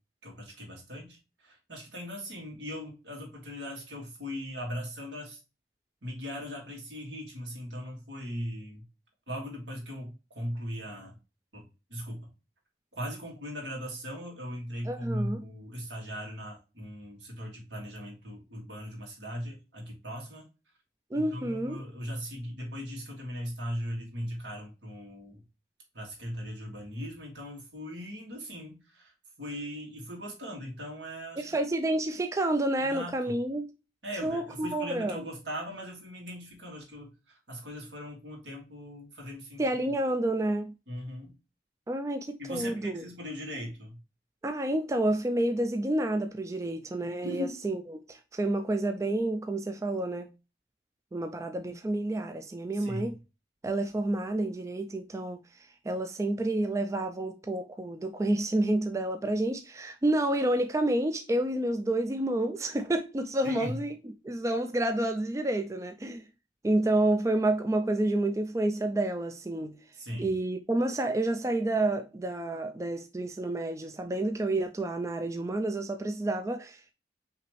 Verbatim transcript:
que eu pratiquei bastante. Acho que tá indo assim. E eu, as oportunidades que eu fui abraçando, elas me guiaram já para esse ritmo, assim. Então não foi. Logo depois que eu concluí a. Desculpa. Quase concluindo a graduação, eu entrei Aham. como estagiário na, num setor de planejamento urbano de uma cidade aqui próxima. Então, Uhum. eu eu já segui. Depois disso que eu terminei o estágio, eles me indicaram para a Secretaria de Urbanismo. Então, eu fui indo assim. Fui e fui gostando. Então, é, E acho que foi se identificando, né, no exato. caminho. É, Que eu, eu fui escolhendo o que eu loucura! gostava, mas eu fui me identificando. Acho que eu- as coisas foram com o tempo fazendo Se sentido. alinhando, né? Uhum. Ai, que E você, por que que você tudo! escolheu direito? Ah, então, eu fui meio designada para o direito, né? E assim, foi uma coisa bem, como você falou, né? Uma parada bem familiar, assim. A minha mãe, Sim. ela é formada em direito, então ela sempre levava um pouco do conhecimento dela pra gente. Não, ironicamente, eu e meus dois irmãos nos formamos Sim. e somos graduados em direito, né? Então foi uma, uma coisa de muita influência dela, assim. Sim. E como eu, sa- eu já saí da, da, da- do ensino médio sabendo que eu ia atuar na área de humanas, eu só precisava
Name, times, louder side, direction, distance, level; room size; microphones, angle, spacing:
voice 1, 0.2-5.4 6.0-8.8 9.3-11.2 11.5-12.3 12.9-20.5 21.1-25.4 25.9-29.1 29.4-31.6 32.8-33.3 34.0-39.6 40.9-41.3 42.4-44.0 47.2-47.6 52.8-53.1 63.4-63.8 69.9-70.3, equal, 80° right, 2.0 m, -39 dB
voice 2, 14.9-15.4 21.1-21.8 31.4-33.7 34.2-35.3 39.6-40.7 41.9-43.0 44.4-50.3 51.1-53.1 53.6-63.9 64.2-66.2 66.6-69.8 70.2-76.9, right 1 dB, 15° right, 0.3 m, -29 dB
5.6 x 3.0 x 3.0 m
head